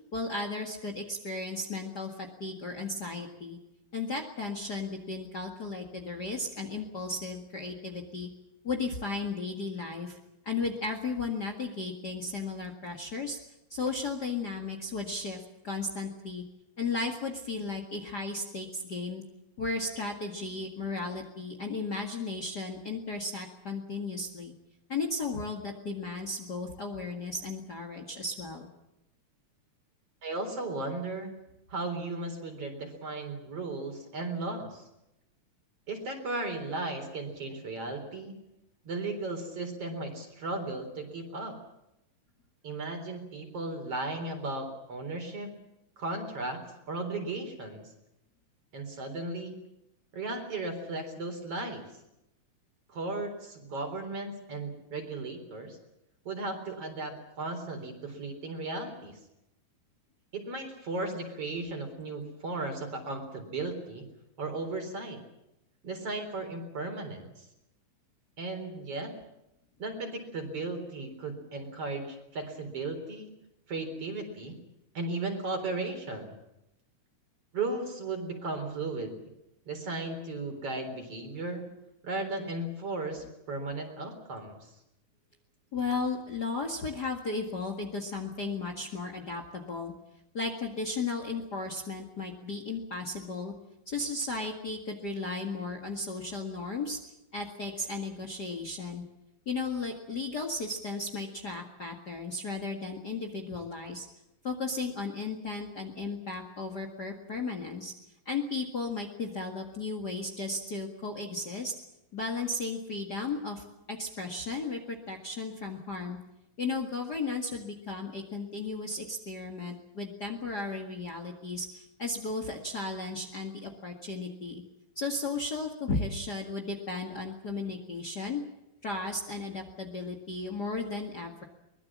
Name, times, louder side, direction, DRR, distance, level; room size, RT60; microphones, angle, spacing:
voice 1, 0.1-3.6 3.9-8.3 8.6-10.2 10.5-13.4 13.7-16.4 16.8-19.2 19.6-24.5 24.9-28.7 85.7-89.9 90.3-93.5 93.9-97.0 97.3-99.0 99.5-104.1 104.4-107.9 108.3-111.7 112.1-116.2 116.6-124.6 125.0-128.4 128.8-131.4, left 3 dB, 35° left, 5 dB, 2.0 m, -35 dB
voice 2, 30.2-31.3 31.7-34.9 35.9-38.3 38.8-41.6 42.6-45.6 46.0-47.9 48.7-49.6 50.1-51.9 52.9-55.8 56.2-59.2 60.3-64.0 64.4-65.2 65.8-67.5 68.4-69.1 69.8-73.3 73.7-74.6 74.9-76.4 77.5-79.2 79.7-81.6 82.0-84.7, right 2 dB, 45° right, 5 dB, 4.8 m, -36 dB
23.5 x 21.0 x 7.4 m, 0.89 s
omnidirectional pair, 3.7 m